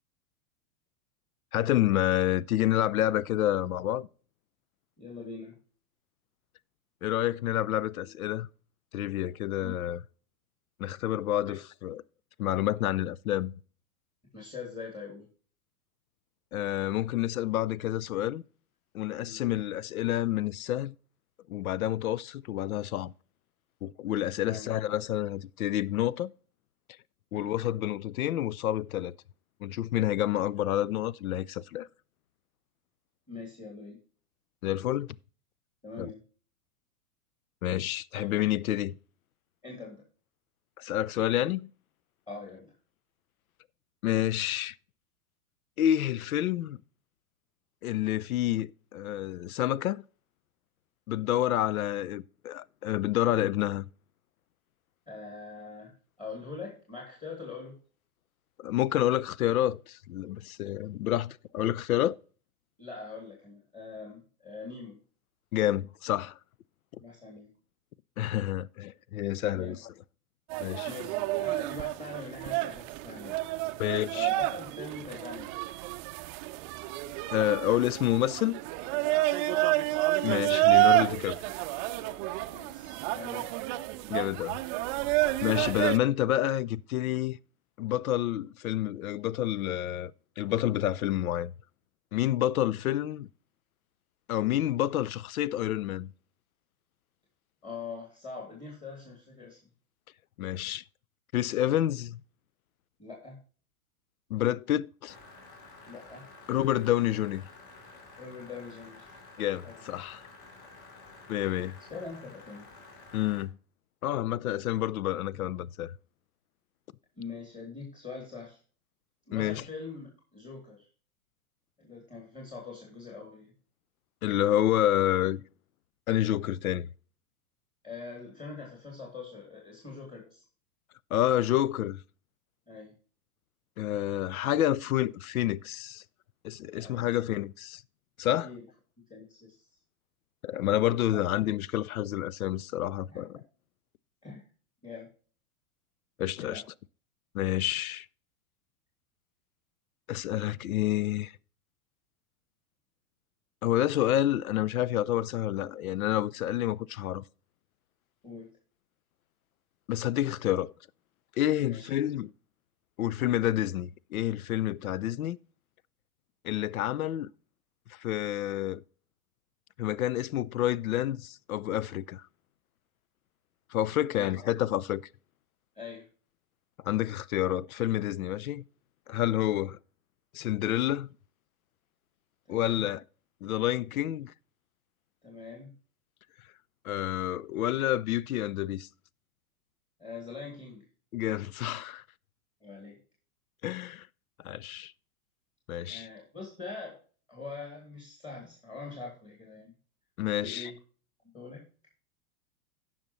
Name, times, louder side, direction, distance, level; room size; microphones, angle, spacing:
voice 1, 1.5-4.1 7.0-8.5 8.9-10.0 10.8-12.0 12.4-13.6 16.5-18.4 18.9-20.9 21.5-23.1 23.8-26.3 27.3-29.2 29.6-31.9 34.6-35.1 36.0-36.1 37.6-39.0 40.8-41.7 44.0-44.8 45.8-46.8 47.8-50.0 51.1-53.9 58.6-62.2 65.5-66.4 68.2-69.8 70.6-70.9 73.8-74.3 77.3-78.6 80.2-81.4 84.1-84.6 85.4-87.4 87.8-90.1 90.4-91.5 92.1-93.3 94.3-96.1 100.4-100.8 101.3-102.2 104.3-105.1 106.5-107.4 109.4-110.2 111.3-111.8 113.1-113.5 114.0-115.9 119.3-119.6 124.2-125.4 126.1-126.9 131.1-132.0 133.8-136.0 136.4-137.8 138.2-138.5 140.4-143.4 146.2-146.6 147.3-148.1 150.1-151.3 153.6-157.2 159.9-160.7 161.4-162.3 163.0-165.4 166.4-167.3 167.9-168.8 169.8-172.2 173.7-175.0 176.8-178.6 179.1-179.8 180.3-181.1 182.5-183.0 183.4-184.3 186.8-188.9 191.1-192.0 193.6-194.1 194.4-194.9 195.7-196.1 200.2-200.7, left 13 dB, 70° left, 0.5 m, -29 dB
voice 2, 5.0-5.6 7.9-8.1 9.6-9.8 11.5-11.6 14.3-15.3 19.2-19.4 24.4-24.7 27.3-27.5 33.3-34.0 35.8-36.2 38.1-38.2 39.6-40.0 42.3-42.7 55.1-55.9 56.2-57.8 62.8-65.0 67.0-67.5 69.5-69.8 70.9-73.4 74.1-75.5 79.4-79.7 82.5-83.5 97.6-99.6 103.0-103.4 105.8-106.3 108.2-109.2 109.6-109.9 111.9-112.7 117.2-118.6 119.3-120.9 121.8-123.5 127.8-130.5 132.7-132.9 136.7-137.1 138.3-138.6 139.1-139.7 141.1-141.2 143.1-143.2 144.2-144.4 144.8-145.1 146.4-146.7 158.2-158.5 161.6-161.9 174.1-174.5 175.7-176.1 182.5-182.8 185.2-185.7 190.0-190.9 192.6-193.0 195.9-197.0 197.3-199.7 200.4-200.7 201.3-201.9, left 4 dB, 15° left, 2.8 m, -43 dB
sound 1, 70.5-86.0, right 17 dB, 35° right, 0.5 m, -29 dB
sound 2, 105.1-113.4, left 3 dB, 40° left, 3.9 m, -51 dB
17.0 x 5.7 x 3.0 m
hypercardioid pair, 105°, 44 cm